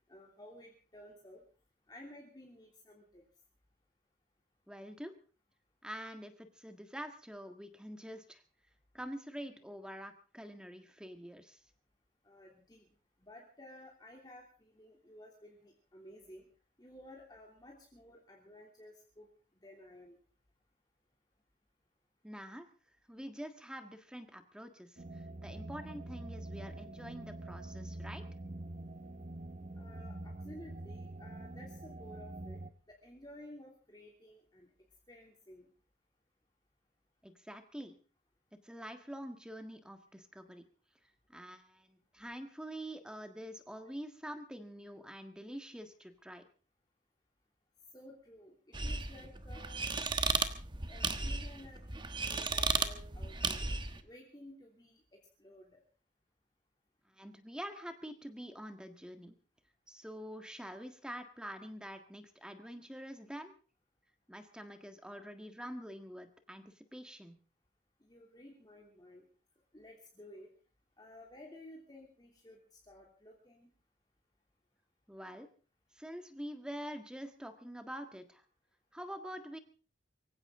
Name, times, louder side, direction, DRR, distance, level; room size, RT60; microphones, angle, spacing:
voice 1, 0.1-1.4 1.9-3.2 12.2-12.9 13.2-16.5 16.8-19.3 19.5-20.2 29.8-32.6 32.9-34.7 35.1-35.7 47.9-49.8 50.9-53.7 54.0-55.8 68.0-69.3 69.7-70.5 71.0-73.7, left 1 dB, 20° left, -1 dB, 2.9 m, -54 dB
voice 2, 4.7-5.1 5.8-8.4 8.9-11.6 22.2-22.7 23.1-28.2 37.2-37.9 38.5-40.6 41.3-46.4 57.0-59.3 59.9-63.5 64.3-67.4 75.1-75.5 75.9-78.4 78.9-79.6, equal, 5° right, 7 dB, 1.6 m, -46 dB
sound 1, 25.0-32.7, right 2 dB, 40° right, 0.9 m, -45 dB
clean swing squeaking, 48.7-54.0, right 4 dB, 25° right, 1.2 m, -35 dB
23.5 x 16.0 x 3.8 m, 0.38 s
head